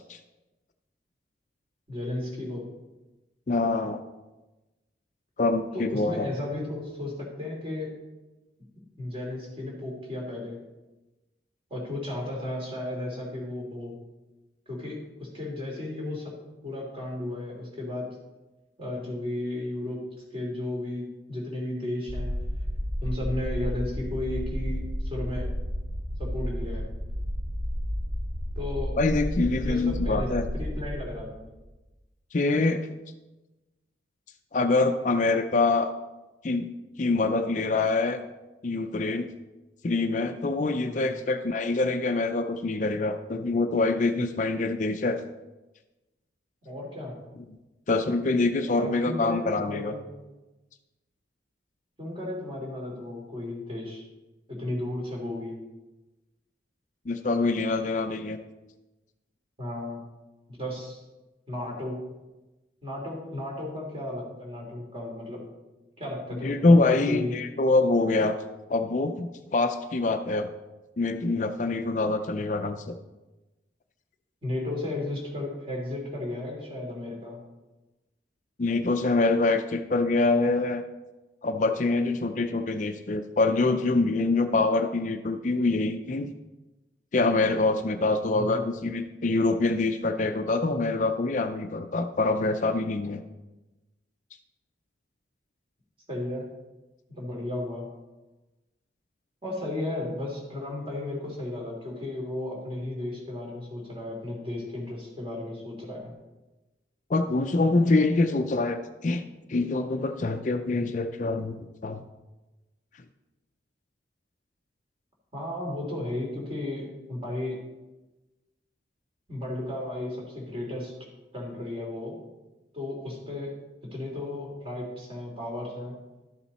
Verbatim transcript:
हाँ, ट्रम्प तो की वो उसमें है। ऐसा भी तो सोच सकते हैं कि जेलेंस्की ने पोक किया पहले, और वो चाहता था शायद ऐसा कि वो हो, क्योंकि उसके जैसे ही वो सब पूरा कांड हुआ है उसके बाद अ, जो भी यूरोप के जो भी जितने भी देश हैं, उन सब ने जेलेंस्की को एक ही सुर में सपोर्ट किया है। तो भाई देख, सीधी सी मुझे सी सब सी पहले बात है से प्री प्लान लग रहा था। कि अगर अमेरिका की, की मदद ले रहा है यूक्रेन फ्री में, तो वो ये तो एक्सपेक्ट नहीं करे कि अमेरिका कुछ नहीं करेगा, क्योंकि वो तो भाई बिजनेस माइंडेड देश है। और क्या। दस रुपए दे के सौ अगर रुपए का तुम काम करे करा तुम्हारी लेगा। मदद, तुम करे तुम्हारी मदद वो कोई देश इतनी दूर से वो भी। जिसका कोई लेना देना नहीं है। हाँ, जस्ट नाटो। नाटो नाटो का क्या लगता है, नाटो का मतलब क्या लगता है तुम्हें, नेटो नाटो भाई, कोई। नेटो अब हो गया। अब वो पास्ट की बात है अब। मेरे को नहीं लगता नेटो ज्यादा चलेगा ढंग से। नेटो से एग्जिस्ट कर एग्जिट कर गया है शायद अमेरिका। नेटो से अमेरिका एक्सिट कर गया है। अब बचे हैं जो छोटे छोटे देश थे, पर जो जो मेन जो पावर थी नेटो की वो यही थी कि अमेरिका उसमें था, तो अगर किसी भी यूरोपियन देश का अटैक होता तो अमेरिका को भी आना ही पड़ता, पर अब वैसा भी नहीं है। सही है, तो बढ़िया हुआ। और सही है, बस ट्रम्प भाई मेरे को सही लगा, क्योंकि वो अपने ही देश के बारे में सोच रहा है, अपने देश के इंटरेस्ट के बारे में सोच रहा है। पर दूसरों को फेल के सोच रहा है, चीजों को बस चाहते अपने इंटलेक्चुअल। हाँ वो तो है ही, क्योंकि भाई वर्ल्ड का भाई सबसे ग्रेटेस्ट कंट्री है वो, तो उस पे इतने तो राइट्स हैं, पावर्स हैं,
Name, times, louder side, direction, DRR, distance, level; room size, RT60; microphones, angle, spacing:
voice 1, 1.9-2.7 5.7-7.9 9.0-10.6 11.7-13.9 14.7-16.3 16.6-18.1 18.8-20.0 20.3-22.3 23.0-25.5 26.2-26.9 28.5-29.0 29.6-31.4 40.8-41.1 46.6-47.1 48.8-50.0 52.0-54.0 54.5-55.6 59.6-60.0 60.5-61.0 61.5-62.0 62.8-65.4 66.0-67.4 74.4-77.4 88.3-88.7 96.1-96.5 97.1-97.9 99.4-106.1 115.3-117.6 119.3-121.1 121.3-122.2 122.7-123.6 123.8-125.9, left 1 dB, 30° right, -2 dB, 2.9 m, -34 dB
voice 2, 3.5-4.0 5.4-6.3 29.0-30.4 32.3-32.9 34.5-35.9 36.4-36.7 37.0-38.2 38.6-39.3 39.8-45.2 47.9-49.9 57.1-58.4 66.4-68.4 68.7-70.5 71.0-72.9 78.6-80.8 81.4-86.3 87.1-93.2 107.1-109.2 109.5-112.0, left 3 dB, 40° left, 7 dB, 0.5 m, -25 dB
sound 1, 22.1-31.6, equal, 85° right, 1.8 m, -31 dB
12.0 x 7.0 x 4.2 m, 1.1 s
head